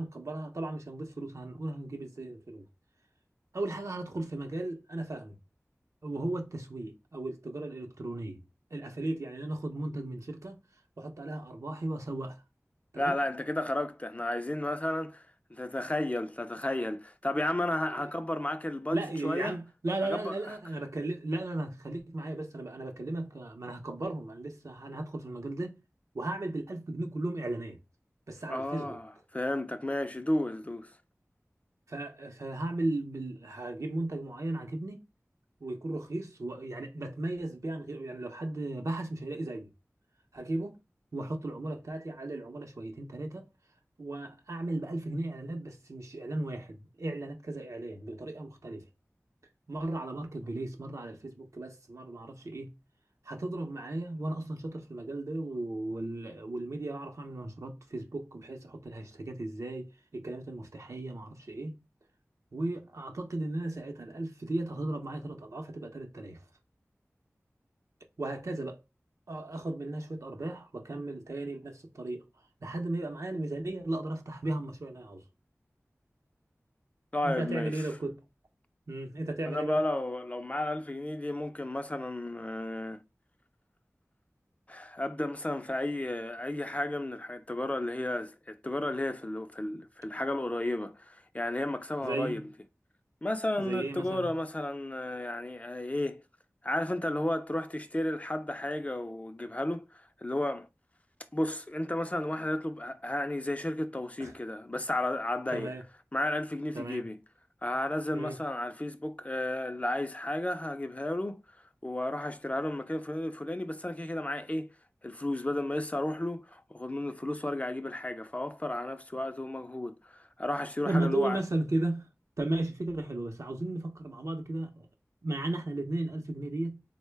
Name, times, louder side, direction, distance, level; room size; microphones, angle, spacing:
voice 1, 0.0-2.7 3.5-5.4 6.0-8.4 8.7-10.6 11.0-12.4 12.9-13.2 17.9-18.0 18.9-25.7 26.1-27.8 28.3-29.0 31.9-35.0 35.6-39.7 40.3-40.7 41.1-43.5 44.0-48.8 49.7-52.7 53.3-61.7 62.5-66.4 68.2-68.8 69.3-72.2 72.6-75.2 77.2-78.2 78.9-79.8 92.0-92.4 93.6-94.3 104.2-104.3 105.5-105.8 106.7-107.1 108.1-108.4 120.9-122.1 122.4-124.9 125.2-126.8, right 2 dB, 75° right, 0.6 m, -35 dB
voice 2, 13.0-15.3 15.5-19.6 20.1-20.3 28.5-30.9 77.1-77.7 79.5-83.0 84.7-92.5 93.2-96.2 96.6-99.8 100.2-100.7 101.3-105.7 106.1-107.2 107.6-111.4 111.8-114.7 115.0-121.4, left 1 dB, 25° left, 0.4 m, -33 dB
3.7 x 2.1 x 3.3 m
wide cardioid pair, 50°, 5 cm